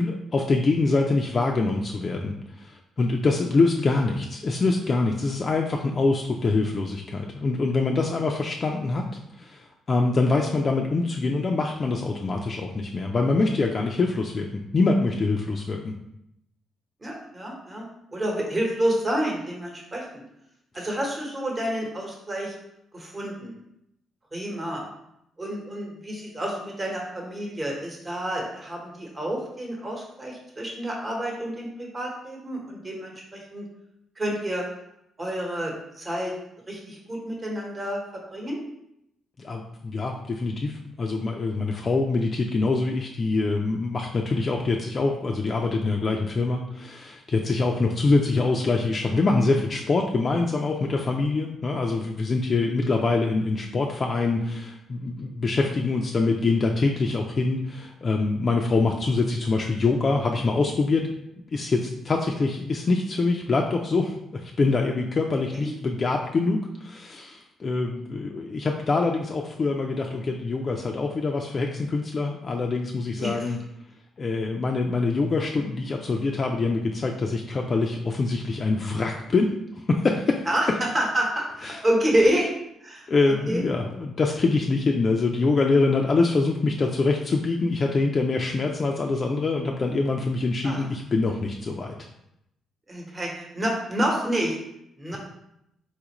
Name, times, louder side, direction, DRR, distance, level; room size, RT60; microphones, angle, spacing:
voice 1, 0.0-9.1 9.4-15.9 39.4-61.1 61.5-73.6 74.2-79.6 79.9-80.4 81.6-81.8 83.1-91.9, left 3 dB, 40° left, 1 dB, 0.3 m, -24 dB
voice 2, 17.0-17.9 18.1-20.2 20.7-22.5 22.9-23.5 24.3-24.8 25.4-33.6 34.2-34.7 35.2-36.3 36.7-38.0 38.3-38.6 52.6-52.7 65.5-65.7 73.2-73.4 80.5-82.5 82.8-83.6 90.6-90.8 92.9-94.5 95.0-95.2, right 1 dB, 25° right, -1 dB, 1.0 m, -28 dB
4.2 x 2.4 x 2.9 m, 0.80 s
cardioid pair, 90°, 0 cm